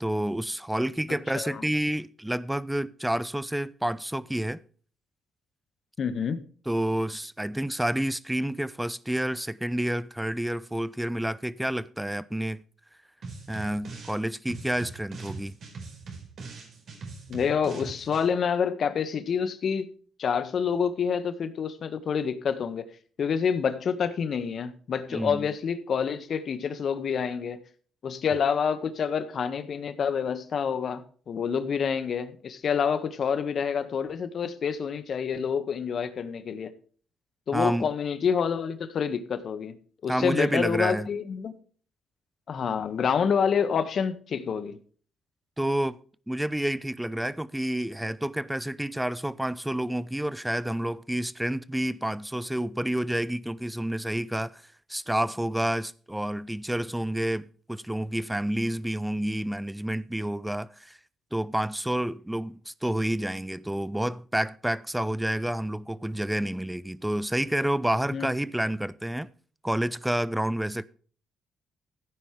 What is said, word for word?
तो उस हॉल की अच्छा। कैपेसिटी लगभग चार सौ से पाँच सौ की है। हम्म हम्म। तो आई थिंक सारी स्ट्रीम के first year, second year, third year, fourth year मिला के क्या लगता है अपने कॉलेज की क्या स्ट्रेंथ होगी? देखो, उस वाले में अगर कैपेसिटी उसकी चार सौ लोगों की है तो फिर तो उसमें तो थोड़ी दिक्कत होंगे, क्योंकि सिर्फ बच्चों तक ही नहीं है। बच्चों हम्म। ऑब्वियसली कॉलेज के टीचर्स लोग भी आएंगे। उसके अलावा कुछ अगर खाने पीने का व्यवस्था होगा तो वो लोग भी रहेंगे। इसके अलावा कुछ और भी रहेगा, थोड़े से तो स्पेस होनी चाहिए लोगों को एंजॉय करने के लिए। तो वो हाँ। कम्युनिटी हॉल वाली तो थोड़ी दिक्कत होगी। हाँ, उससे मुझे भी बेटर लग रहा होगा है। कि मतलब, हाँ, ग्राउंड वाले ऑप्शन ठीक होगी। तो मुझे भी यही ठीक लग रहा है, क्योंकि है तो कैपेसिटी चार सौ पाँच सौ लोगों की, और शायद हम लोग की स्ट्रेंथ भी पाँच सौ से ऊपर ही हो जाएगी, क्योंकि तुमने सही कहा, स्टाफ होगा और टीचर्स होंगे, कुछ लोगों की फैमिलीज भी होंगी, मैनेजमेंट भी होगा। तो पाँच सौ लोग तो हो ही जाएंगे, तो बहुत पैक पैक सा हो जाएगा, हम लोग को कुछ जगह नहीं मिलेगी। तो सही कह रहे हो, बाहर का हम्म। ही प्लान करते हैं, कॉलेज का ग्राउंड वैसे।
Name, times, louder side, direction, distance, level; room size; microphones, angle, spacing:
voice 1, 0.0-4.6 6.7-12.6 13.5-15.5 25.1-25.5 37.5-37.9 40.1-41.1 45.6-46.0 46.3-54.6 54.9-61.0 61.3-69.3 69.6-70.9, right 1 dB, 5° right, 0.7 m, -29 dB
voice 2, 6.0-6.4 17.3-19.9 20.2-22.9 23.2-27.6 28.0-36.7 37.5-39.7 40.0-41.5 42.5-44.8 68.1-68.3, left 6 dB, 55° left, 1.7 m, -27 dB
sound 1, 13.2-14.2 14.5-18.3, right 4 dB, 55° right, 5.1 m, -42 dB
15.5 x 9.6 x 3.4 m
cardioid pair, 90°, 0 cm